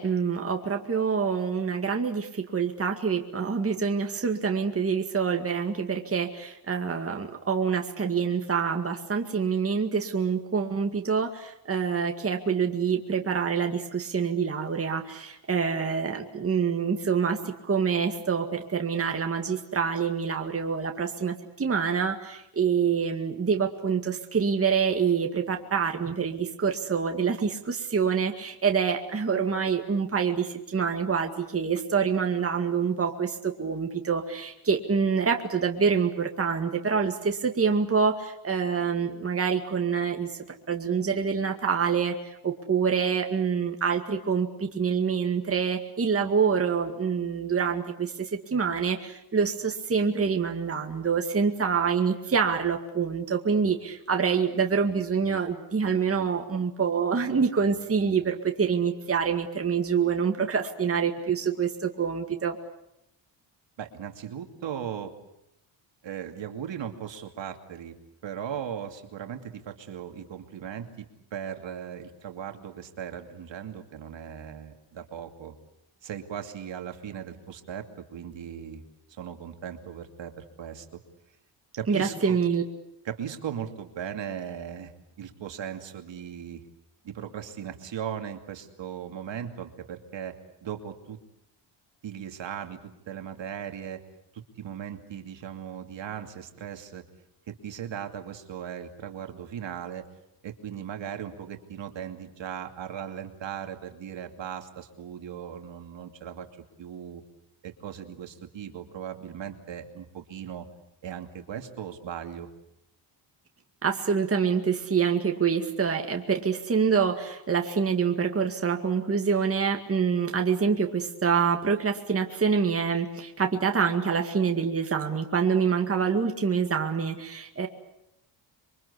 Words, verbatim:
Mhmm, ho proprio una grande difficoltà che ho bisogno assolutamente di risolvere, anche perché, uhm, ho una scadenza abbastanza imminente su un compito, uhm, che è quello di preparare la discussione di laurea. Ehm, mhmm, insomma, siccome sto per terminare la magistrale, mi laureo la prossima settimana, ehm, devo appunto scrivere e prepararmi per il discorso della discussione ed è ormai un paio di settimane quasi che sto rimandando un po' questo compito che, mhmm, reputo davvero importante, però allo stesso tempo, ehm, magari con il sopraggiungere del Natale oppure, mhmm, altri compiti nel mentre, il lavoro, mhmm, durante queste settimane lo sto sempre rimandando senza iniziarlo appunto, quindi avrei davvero bisogno di almeno un po' di consigli per poter iniziare e mettermi giù e non procrastinare più su questo compito. Beh, innanzitutto, ehm, gli auguri non posso farteli, però sicuramente ti faccio i complimenti per eh, il traguardo che stai raggiungendo, che non è da poco. Sei quasi alla fine del tuo step, quindi sono contento per te per questo. Grazie Capisco mille. capisco molto bene il tuo senso di di procrastinazione in questo momento, anche perché dopo tutti gli esami, tutte le materie, tutti i momenti diciamo di ansia e stress che ti sei data, questo è il traguardo finale e quindi magari un pochettino tendi già a rallentare per dire: "Basta studio, non non ce la faccio più", e cose di questo tipo. Probabilmente un pochino è anche questo o sbaglio? Assolutamente sì, anche questo è perché essendo la fine di un percorso, la conclusione, mhmm, ad esempio questa procrastinazione mi è capitata anche alla fine degli esami, quando mi mancava l'ultimo esame, ehm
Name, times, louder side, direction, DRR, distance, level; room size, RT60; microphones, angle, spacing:
voice 1, 0.0-40.3 40.7-62.6 81.9-82.6 113.8-127.7, right 6 dB, 30° right, 3 dB, 2.1 m, -26 dB
voice 2, 63.8-65.1 66.0-67.9 68.2-71.1 71.3-75.5 76.0-81.0 81.8-82.4 83.0-84.9 85.2-86.6 87.0-90.4 90.6-91.2 92.0-92.8 93.1-94.0 94.3-97.0 97.5-100.1 100.4-106.5 106.8-107.2 107.6-110.7 111.0-112.5, right 8 dB, 65° right, 5 dB, 2.7 m, -38 dB
27.0 x 24.0 x 8.3 m, 0.82 s
cardioid pair, 115°, 48 cm